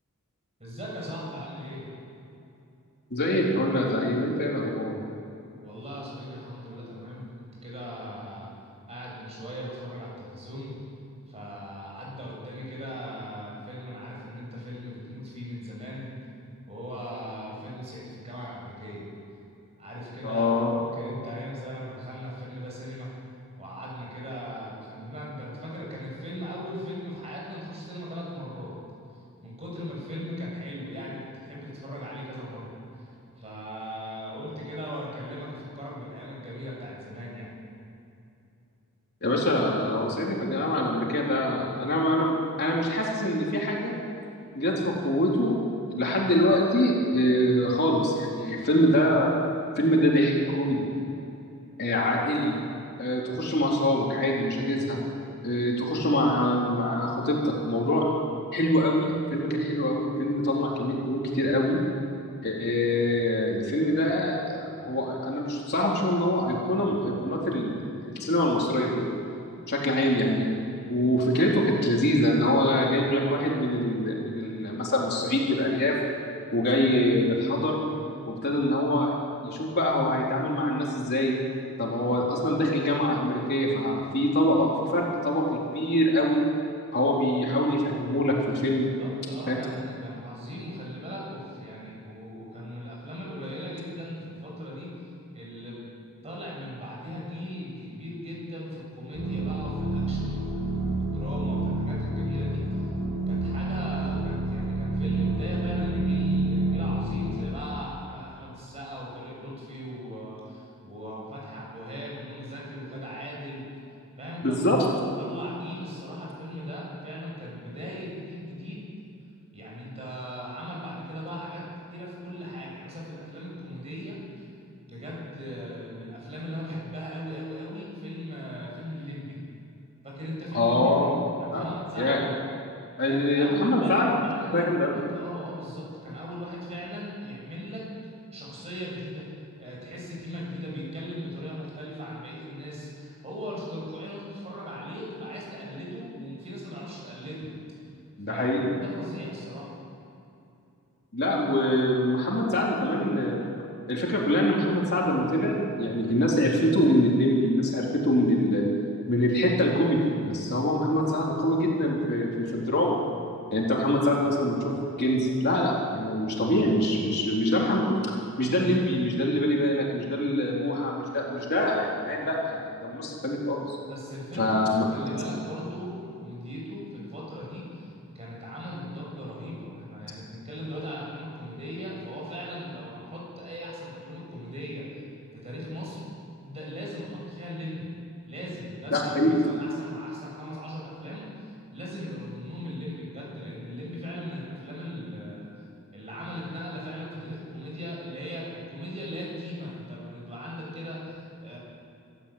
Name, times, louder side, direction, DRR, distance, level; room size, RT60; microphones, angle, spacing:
voice 1, 0.6-1.9 5.6-7.3 7.6-8.5 8.9-10.7 11.3-16.1 16.7-19.0 19.8-20.5 21.0-23.1 23.6-28.7 29.4-33.1 33.4-37.5 89.0-94.9 95.3-95.8 96.2-102.9 103.3-113.7 114.2-114.6 115.2-118.9 119.5-121.6 121.9-124.2 124.9-129.4 130.0-131.1 131.4-132.2 133.0-137.9 138.3-139.2 139.6-147.5 148.3-148.4 148.7-149.7 173.9-177.9 178.1-184.9 185.3-186.1 186.4-187.9 188.2-191.3 191.7-195.5 195.9-201.6, equal, 30° right, -3 dB, 7.6 m, -38 dB
voice 2, 3.1-5.0 20.2-20.8 39.2-43.9 44.6-45.6 45.9-49.3 49.8-50.9 51.8-52.5 53.0-55.0 55.4-58.0 58.5-61.8 62.4-69.1 69.7-70.5 70.9-76.0 76.5-77.8 78.2-79.1 79.4-81.3 81.8-86.4 86.9-88.9 89.5-89.6 114.4-114.9 130.5-131.1 131.5-131.6 132.0-132.2 133.0-134.1 134.5-135.0 148.2-148.7 151.1-153.4 153.9-158.7 159.1-163.0 163.5-168.0 168.4-173.8 174.4-174.9 188.9-189.4, left 1 dB, 50° left, -2 dB, 3.9 m, -24 dB
sound 1, 99.1-107.3, right 2 dB, 60° right, 7.2 m, -28 dB
27.5 x 13.0 x 8.7 m, 2.7 s
head